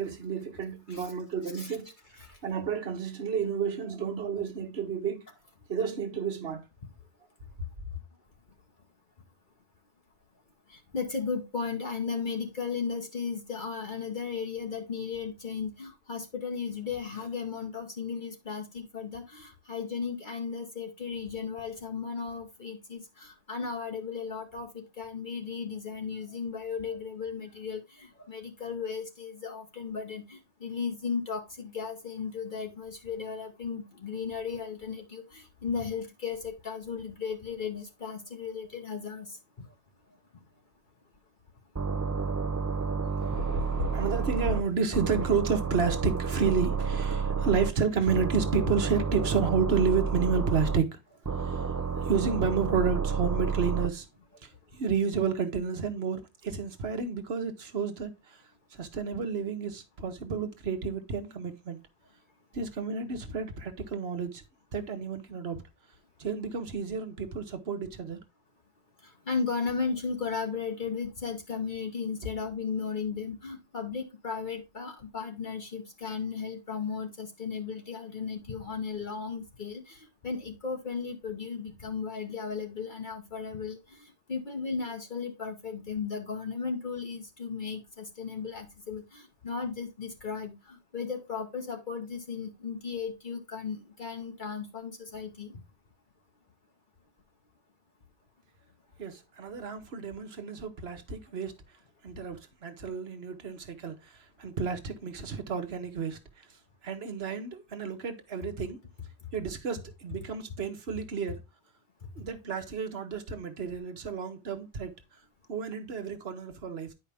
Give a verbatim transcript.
significant environmental benefits. When applied consistently, innovations don't always need to be big, they just need to be smart. That's a good point, and the medical industry is the, uh, another area that needed change. Hospital used a high amount of single-use plastic for the hygienic and the safety region, while some of it is unavoidable. A lot of it can be redesigned using biodegradable material. Medical waste is often burden, releasing toxic gas into the atmosphere. Developing greenery alternative in the healthcare sectors would greatly reduce plastic-related hazards. Another thing I've noticed is the growth of plastic freely. Lifestyle communities, people share tips on how to live with minimal plastic, using bamboo products, homemade cleaners, reusable containers, and more. It's inspiring because it shows that sustainable living is possible with creativity and commitment. These communities spread practical knowledge that anyone can adopt. Change becomes easier when people support each other. And government should collaborate with such communities instead of ignoring them. Public-private pa- partnerships can help promote sustainability alternative on a long scale. When eco-friendly produce become widely available and affordable, people will naturally perfect them. The government rule is to make sustainable accessible, not just describe. With the proper support, this in- initiative can, can transform society. Yes, another harmful dimension is how plastic waste interrupts natural nutrient cycle when plastic mixes with organic waste. And in the end, when I look at everything we discussed, it becomes painfully clear that plastic is not just a material, it's a long term threat woven into every corner of our life.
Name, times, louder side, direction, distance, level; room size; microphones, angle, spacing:
voice 1, 0.0-1.9 2.4-5.2 5.7-6.7 43.3-51.0 51.3-51.7 52.0-54.1 54.4-58.4 58.7-61.8 62.5-64.4 64.7-65.6 66.2-68.2 99.0-101.6 102.0-106.2 106.8-108.8 109.3-111.4 112.2-114.9 115.5-116.9, right 5 dB, 70° right, 1.3 m, -31 dB
voice 2, 10.7-39.7 42.8-43.3 43.8-43.9 51.4-51.6 51.9-52.1 69.0-95.5, left 5 dB, 50° left, 1.3 m, -35 dB
sound 1, 41.8-44.6 44.9-47.7 48.1-50.8 51.3-53.9, right 5 dB, 25° right, 0.4 m, -30 dB
9.8 x 5.1 x 3.5 m
omnidirectional pair, 1.1 m